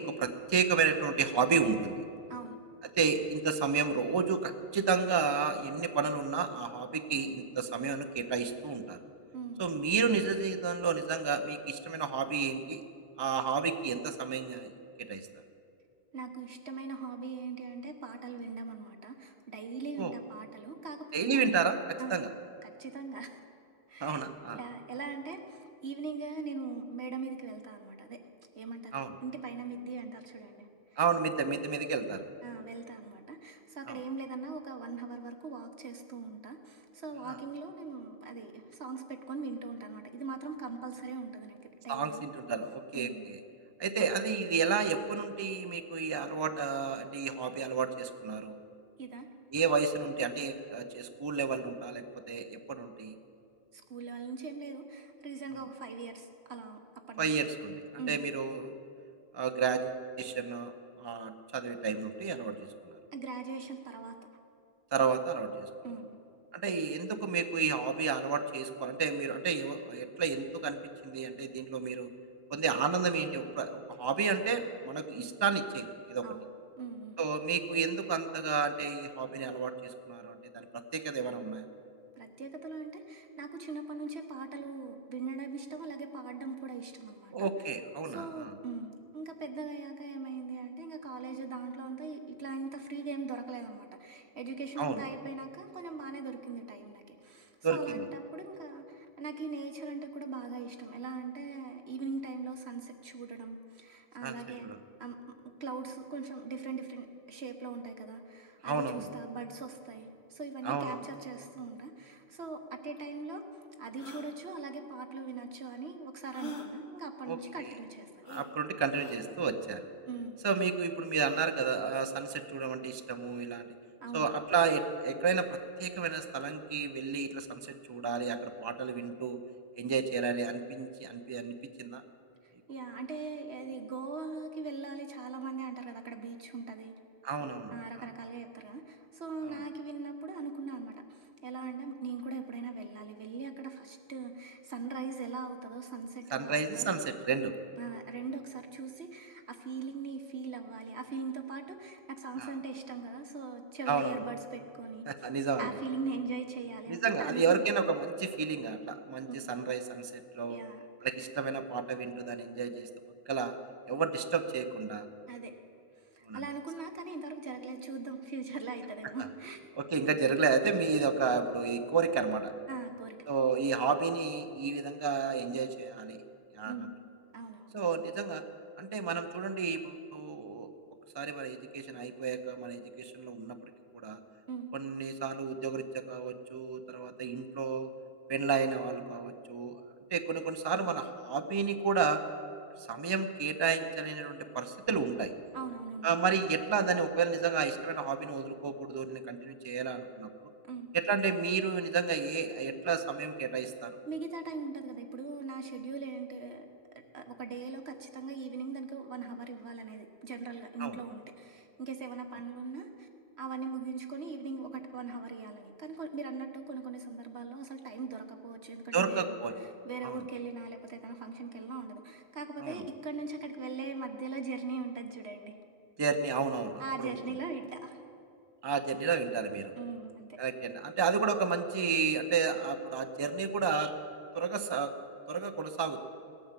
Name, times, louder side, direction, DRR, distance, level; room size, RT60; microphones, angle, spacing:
voice 1, 0.0-2.0 3.0-9.0 9.6-12.8 13.2-14.7 15.0-15.3 20.0-20.1 21.1-22.3 24.0-24.6 28.9-29.1 31.0-32.2 33.9-34.0 37.3-37.4 41.9-43.4 43.8-48.6 49.5-53.2 55.5-55.6 57.2-57.7 58.1-58.8 59.3-60.7 61.0-62.6 64.9-65.7 66.5-72.1 72.5-76.3 77.2-80.7 80.9-81.6 87.3-88.5 94.8-95.0 97.6-98.1 104.2-104.4 104.6-104.8 108.6-109.1 110.6-111.0 117.3-117.4 118.3-119.9 120.4-123.7 124.1-129.4 129.8-132.0 137.2-138.1 139.5-139.6 146.3-147.5 152.4-152.5 153.9-154.2 155.1-155.7 156.9-160.6 161.0-162.9 163.3-163.6 163.9-165.1 166.2-166.4 169.8-172.5 173.3-176.2 176.5-176.8 177.7-178.4 178.8-180.7 181.1-184.2 184.7-187.9 188.3-189.8 190.1-192.2 192.8-195.3 196.0-200.3 200.9-204.0 210.8-211.0 218.9-219.5 220.0-220.2 222.6-222.8 226.0-227.1 228.6-229.7 230.4-233.9 234.3-234.9 235.3-236.0, right 5 dB, 30° right, 9 dB, 0.6 m, -31 dB
voice 2, 9.3-9.6 16.1-21.4 22.0-22.2 22.6-23.4 23.9-24.2 24.5-28.2 28.5-31.0 32.4-42.3 42.9-43.2 49.0-49.3 53.7-56.8 57.1-57.3 58.0-58.3 63.1-64.1 65.8-66.2 76.2-76.5 76.8-77.2 82.2-87.5 88.0-104.7 105.0-105.2 105.6-113.4 113.8-118.2 120.1-120.4 124.0-124.3 132.7-136.9 137.4-147.0 147.8-155.1 155.6-157.7 159.2-159.6 160.5-160.8 165.3-165.6 165.9-169.6 172.7-173.2 176.6-176.9 177.3-177.8 184.5-184.7 195.5-196.1 200.6-200.9 204.1-206.7 207.1-213.1 213.4-219.4 219.8-225.5 226.8-228.0 229.8-230.4, right 4 dB, 80° right, 6 dB, 1.4 m, -41 dB
sound 1, 113.0-113.1 114.0-114.3 116.3-116.7 118.2-118.5 118.9-119.2 121.1-121.4, equal, 80° left, 1.8 m, -43 dB
18.0 x 8.8 x 7.4 m, 2.5 s
omnidirectional pair, 1.1 m